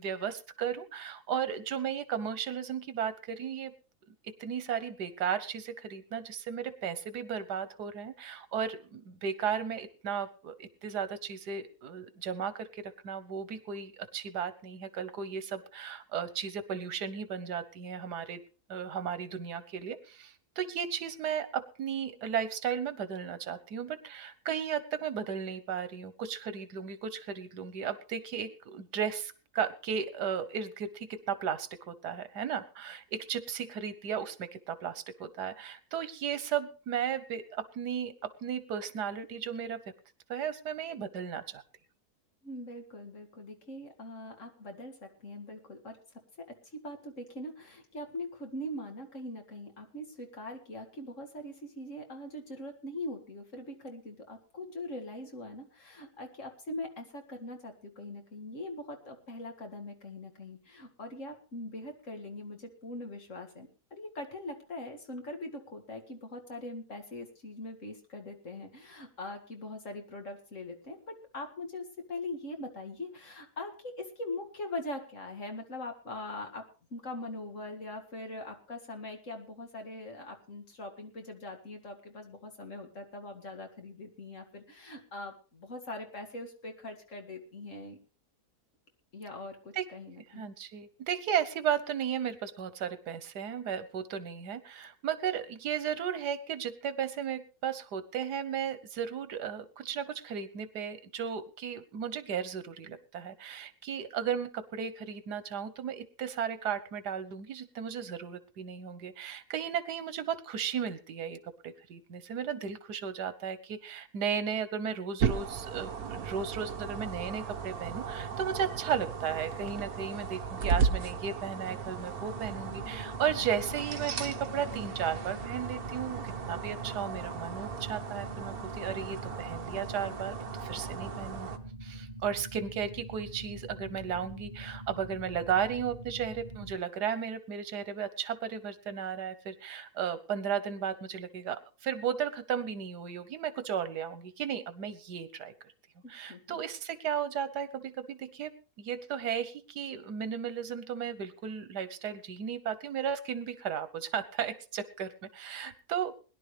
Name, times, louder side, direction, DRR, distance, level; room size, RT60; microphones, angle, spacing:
voice 1, 0.0-3.7 4.2-18.4 18.7-39.8 40.3-41.6 89.7-89.9 90.3-145.5 146.1-148.5 148.8-156.1, right 8 dB, 90° right, 14 dB, 1.6 m, -35 dB
voice 2, 42.4-46.0 46.5-88.0 89.1-90.5 146.0-146.6, left 1 dB, 50° left, 4 dB, 2.4 m, -42 dB
sound 1, 115.2-131.6, right 6 dB, 65° right, 1.6 m, -36 dB
sound 2, 122.2-136.8, right 2 dB, 25° right, 1.7 m, -44 dB
21.0 x 11.0 x 3.3 m, 0.36 s
omnidirectional pair, 1.7 m